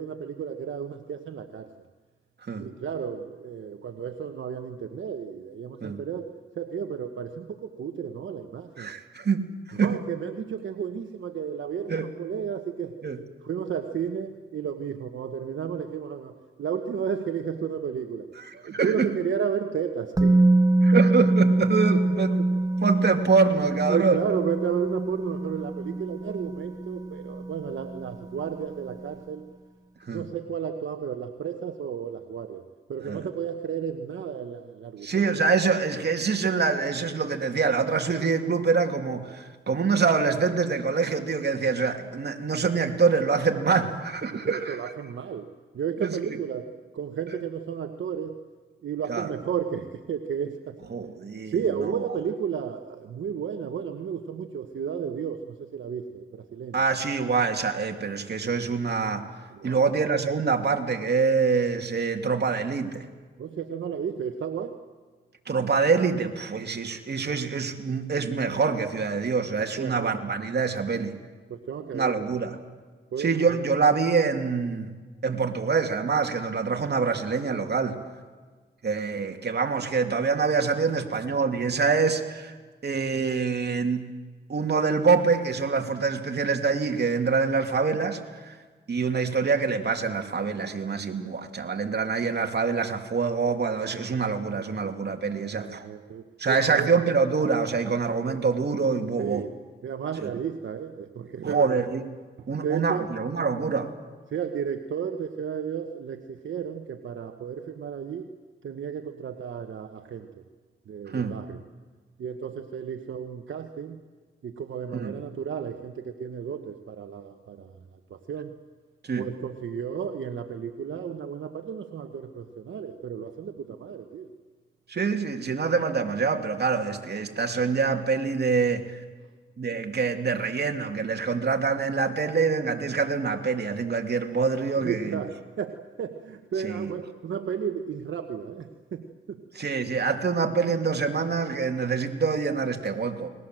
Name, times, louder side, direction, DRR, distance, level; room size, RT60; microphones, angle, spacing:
voice 1, 0.0-1.7 2.6-6.3 6.6-8.9 9.8-13.0 13.4-18.3 18.6-20.4 20.9-21.0 21.9-22.0 22.4-22.5 23.9-29.4 30.1-32.6 32.9-35.4 44.4-45.5 45.7-48.4 48.8-50.8 51.5-56.8 59.6-60.0 63.4-64.7 69.8-70.1 70.9-71.0 71.5-72.3 73.1-73.6 95.4-96.9 99.2-99.5 99.8-101.8 102.5-103.1 104.3-108.3 108.6-110.3 110.9-111.6 112.2-114.0 114.4-117.7 118.1-118.5 119.2-124.3 134.8-139.4, right 7 dB, 85° right, 6 dB, 1.3 m, -33 dB
voice 2, 8.8-10.0 11.9-12.1 13.0-13.2 18.4-19.1 20.8-22.4 22.8-24.2 30.1-30.3 33.0-33.3 35.0-44.8 46.0-46.2 49.1-49.3 50.9-51.6 56.7-59.3 59.6-63.1 65.5-71.1 71.9-72.6 73.2-74.9 75.2-78.0 78.8-82.5 82.8-84.1 84.5-88.6 88.9-95.9 96.4-99.4 100.2-100.3 101.4-102.0 102.5-103.9 111.1-111.4 114.9-115.1 119.0-119.3 124.9-129.0 129.6-135.2 136.6-136.9 139.5-143.3, right 5 dB, 60° right, 4 dB, 3.0 m, -25 dB
Musical instrument, 20.2-28.1 28.3-28.5, right 2 dB, 20° right, 1.6 m, -24 dB
29.5 x 21.5 x 7.8 m, 1.4 s
cardioid pair, 60°, 19 cm